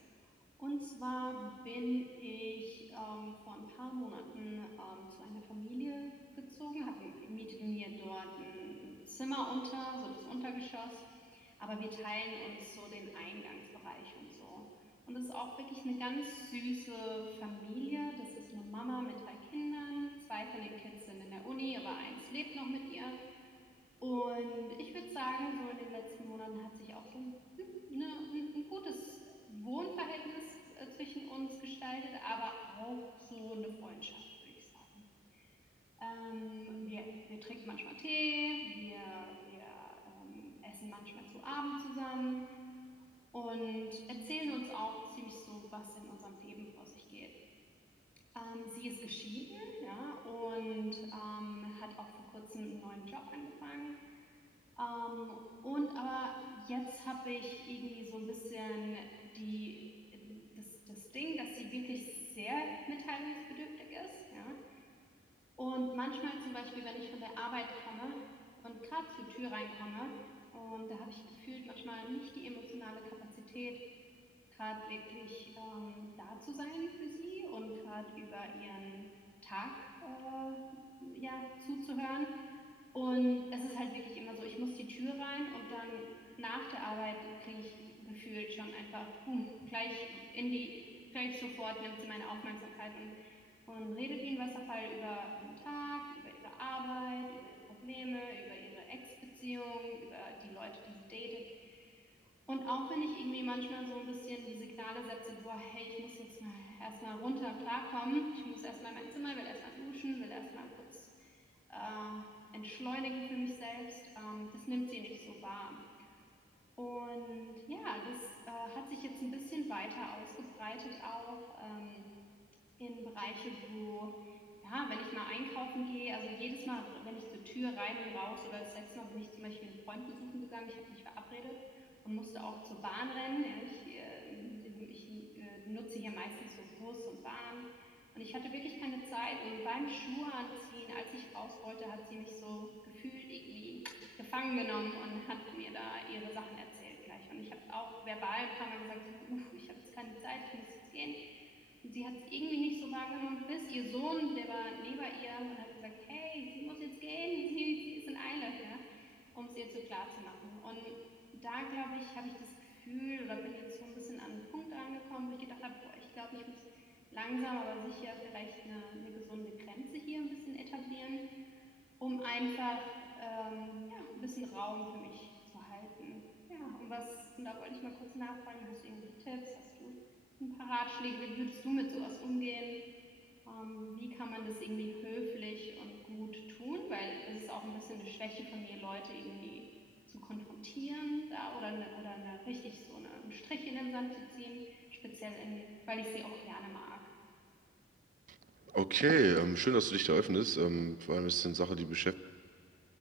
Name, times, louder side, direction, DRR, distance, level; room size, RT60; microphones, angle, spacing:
voice 1, 0.6-6.1 6.4-14.7 15.1-23.5 24.0-27.3 27.6-35.0 35.3-35.5 36.0-42.5 43.3-47.3 48.3-54.3 54.8-59.1 59.3-64.9 65.6-68.3 68.6-70.1 70.5-73.8 74.5-79.1 79.4-82.6 82.9-86.1 86.4-102.0 102.5-111.4 111.7-112.3 112.5-116.1 116.8-122.1 122.8-160.9 161.3-171.6 172.0-172.9 173.2-180.0 180.4-182.8 183.5-189.7 190.1-197.0, equal, 10° left, -1 dB, 2.2 m, -43 dB
voice 2, 198.7-202.1, right 4 dB, 45° right, 13 dB, 0.5 m, -31 dB
27.5 x 16.0 x 9.2 m, 2.2 s
head